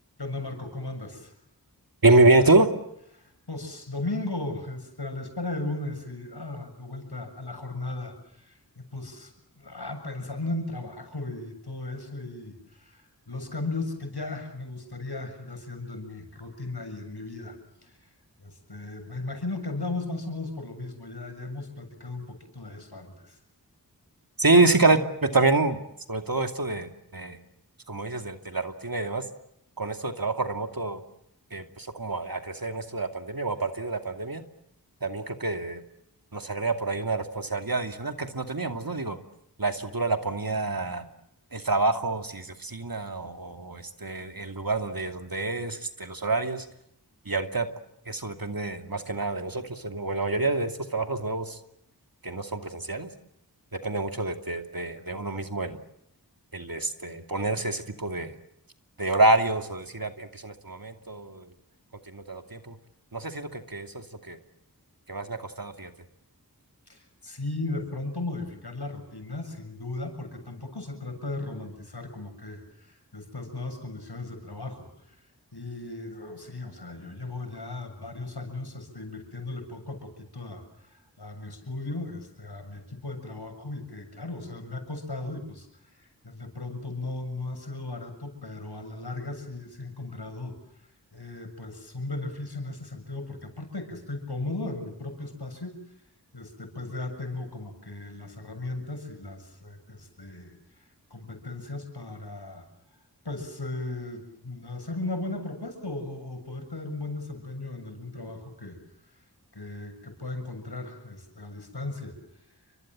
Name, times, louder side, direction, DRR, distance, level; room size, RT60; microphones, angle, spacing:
voice 1, 0.2-1.3 3.1-9.3 9.6-17.6 17.8-18.0 18.4-23.4 66.9-75.2 75.5-85.7 86.0-90.6 91.1-95.8 96.3-100.6 101.1-102.7 103.2-108.8 109.5-112.2, left 2 dB, 85° left, 5 dB, 7.2 m, -36 dB
voice 2, 2.0-2.7 24.4-25.8 26.1-27.4 27.9-29.2 29.8-31.0 31.5-34.4 35.0-35.8 36.3-39.2 39.6-41.0 41.5-46.6 47.3-47.7 48.1-51.6 52.2-53.1 53.7-55.8 56.5-58.3 59.0-61.5 62.1-62.7 63.1-64.4 65.1-65.9, right 2 dB, 60° right, 6 dB, 2.6 m, -26 dB
30.0 x 25.0 x 7.6 m, 0.80 s
wide cardioid pair, 45°, 38 cm